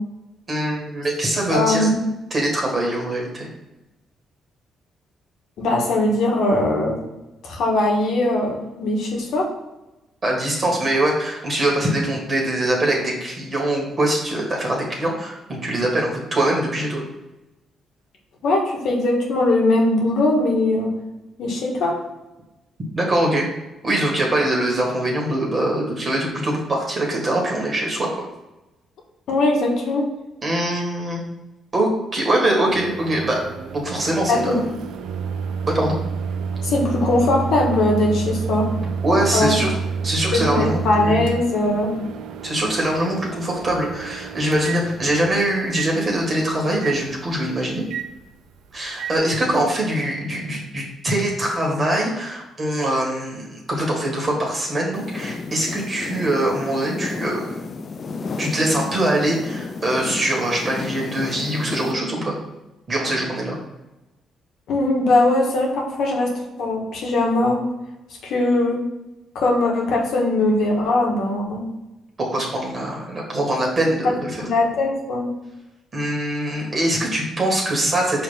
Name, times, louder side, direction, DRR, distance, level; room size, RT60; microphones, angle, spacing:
voice 1, 0.5-1.9 2.3-3.5 10.2-17.0 23.0-23.4 23.8-28.3 30.4-31.2 31.7-33.4 33.7-34.6 35.7-36.0 39.0-39.7 40.0-41.3 42.4-47.8 48.7-57.7 58.4-62.4 62.9-63.6 72.2-74.5 75.9-78.2, right 1 dB, 35° right, -1 dB, 1.8 m, -23 dB
voice 2, 1.5-1.9 5.6-7.0 7.4-9.5 18.4-20.9 21.4-21.9 29.3-30.0 34.3-34.6 36.6-38.7 39.3-39.6 40.3-41.9 64.7-66.3 66.6-67.6 68.2-68.8 69.3-71.7 74.0-74.1 74.4-75.3, left 2 dB, 75° left, -1 dB, 1.7 m, -20 dB
Microwave oven, 32.7-49.2, right 6 dB, 80° right, 0.5 m, -30 dB
sound 1, 54.9-61.9, left 4 dB, 45° left, 0.5 m, -32 dB
5.4 x 3.5 x 5.7 m, 1.0 s
cardioid pair, 90°, 0 cm